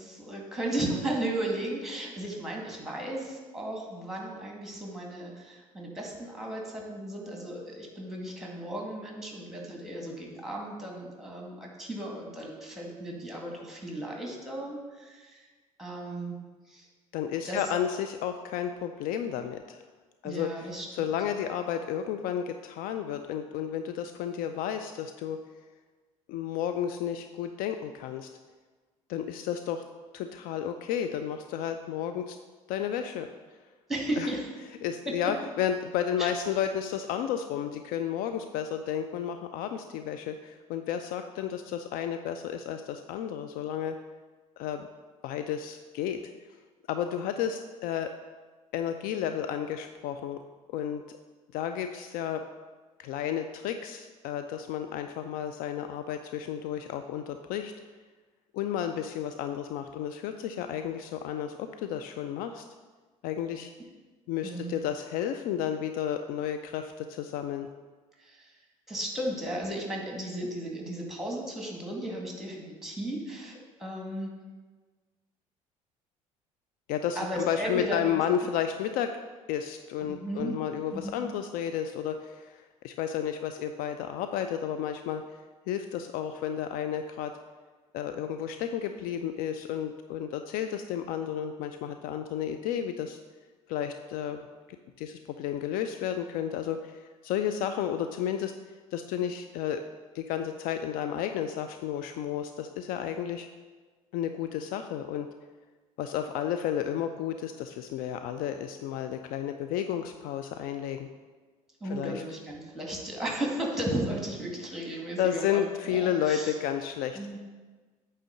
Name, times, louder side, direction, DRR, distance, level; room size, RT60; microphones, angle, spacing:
voice 1, 0.0-15.4 15.8-16.4 16.7-16.9 17.4-17.6 20.2-21.1 33.9-34.5 35.1-35.2 36.2-36.3 64.4-64.8 68.2-68.5 68.9-74.3 77.2-78.2 80.0-80.5 80.9-81.2 111.8-116.5 117.1-117.4, right 1 dB, ahead, -1 dB, 2.1 m, -35 dB
voice 2, 17.1-19.8 20.2-25.4 26.3-28.3 29.1-29.8 30.1-32.4 32.7-33.3 34.2-34.3 34.8-44.0 44.6-44.8 45.2-46.2 46.9-48.1 48.7-50.4 50.7-51.0 51.5-52.4 53.0-57.7 58.5-62.7 63.2-63.7 64.3-67.7 76.9-79.2 79.5-85.4 85.7-87.3 87.9-93.2 93.7-94.4 95.0-98.5 98.9-99.8 100.1-103.5 104.1-105.3 106.0-111.1 111.9-112.2 115.2-117.4, left 9 dB, 50° left, 8 dB, 0.4 m, -32 dB
8.7 x 3.3 x 6.4 m, 1.4 s
figure-of-eight pair, 55°, 18 cm